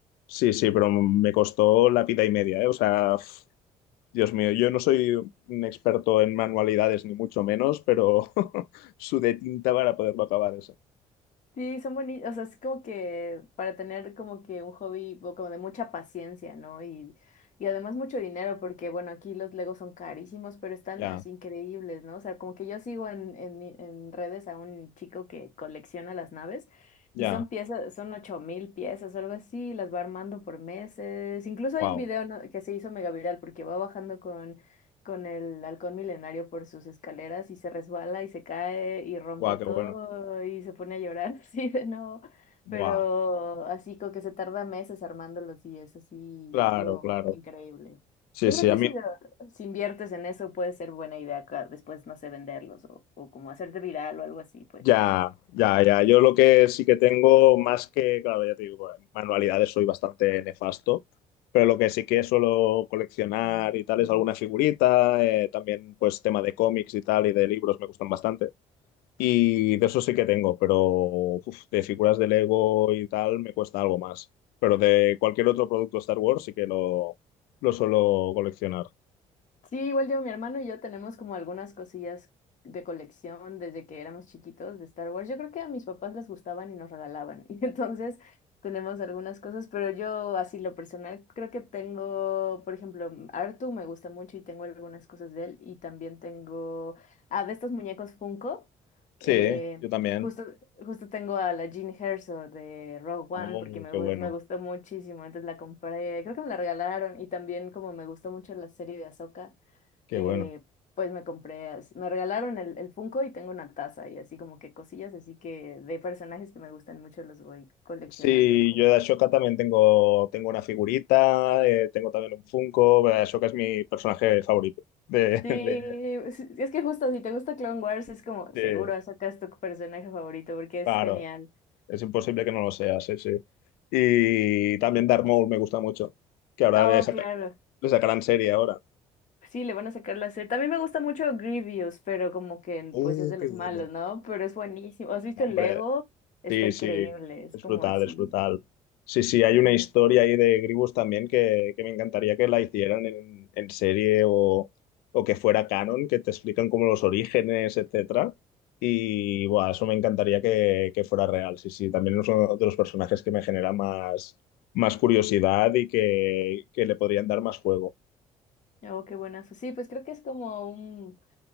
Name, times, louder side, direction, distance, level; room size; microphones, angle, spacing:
voice 1, 0.3-3.4 4.1-10.7 21.0-21.2 27.2-27.4 31.8-32.0 39.4-39.9 42.7-43.0 46.5-47.3 48.4-48.9 54.8-61.0 61.5-68.5 69.2-74.2 74.6-77.1 77.6-78.9 99.2-100.3 103.4-104.3 110.1-110.5 118.2-124.7 125.1-125.8 128.6-128.9 130.9-131.2 131.9-133.4 133.9-136.1 136.6-137.0 137.8-138.8 142.9-143.7 145.6-145.8 146.5-147.1 147.5-148.6 149.1-154.7 155.1-158.3 158.8-164.3 164.7-167.9, left 17 dB, 75° left, 0.4 m, -24 dB
voice 2, 11.6-17.1 17.6-34.6 35.0-42.3 42.7-47.0 47.3-48.0 48.4-54.8 79.7-82.3 82.6-88.3 88.6-98.6 99.2-109.5 110.1-110.6 111.0-118.8 125.4-131.5 136.8-137.5 139.5-146.0 146.4-148.3 149.5-149.8 168.8-171.2, left 5 dB, 50° left, 1.2 m, -34 dB
4.1 x 2.1 x 3.9 m
hypercardioid pair, 60°, 16 cm